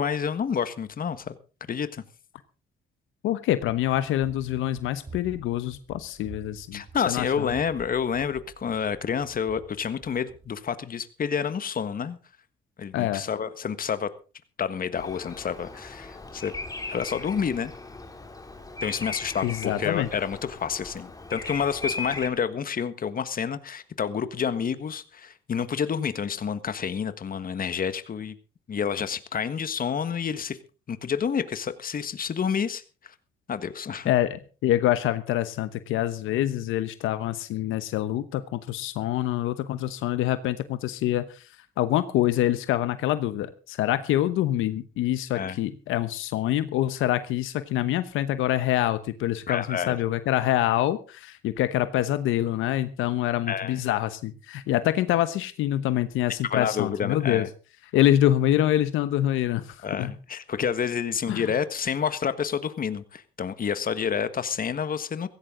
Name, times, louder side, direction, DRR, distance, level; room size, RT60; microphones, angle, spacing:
voice 1, 0.0-1.3 1.7-2.0 6.7-12.2 12.8-14.1 14.6-16.5 16.9-17.7 18.8-28.4 28.7-30.6 30.9-33.1 33.5-34.1 45.3-45.6 49.5-49.9 53.5-53.8 56.4-57.5 59.8-65.3, left 7 dB, 45° left, 12 dB, 1.5 m, -29 dB
voice 2, 3.2-7.5 12.9-13.2 19.4-20.1 34.0-41.4 41.8-57.4 57.9-60.1 61.3-61.4, left 13 dB, 90° left, 12 dB, 1.0 m, -26 dB
Run, 3.6-10.6, right 3 dB, 30° right, 3.3 m, -48 dB
Bird vocalization bird call bird song, 15.0-22.3, left 3 dB, 20° left, 3.0 m, -38 dB
16.0 x 16.0 x 3.9 m, 0.35 s
cardioid pair, 90°, 20 cm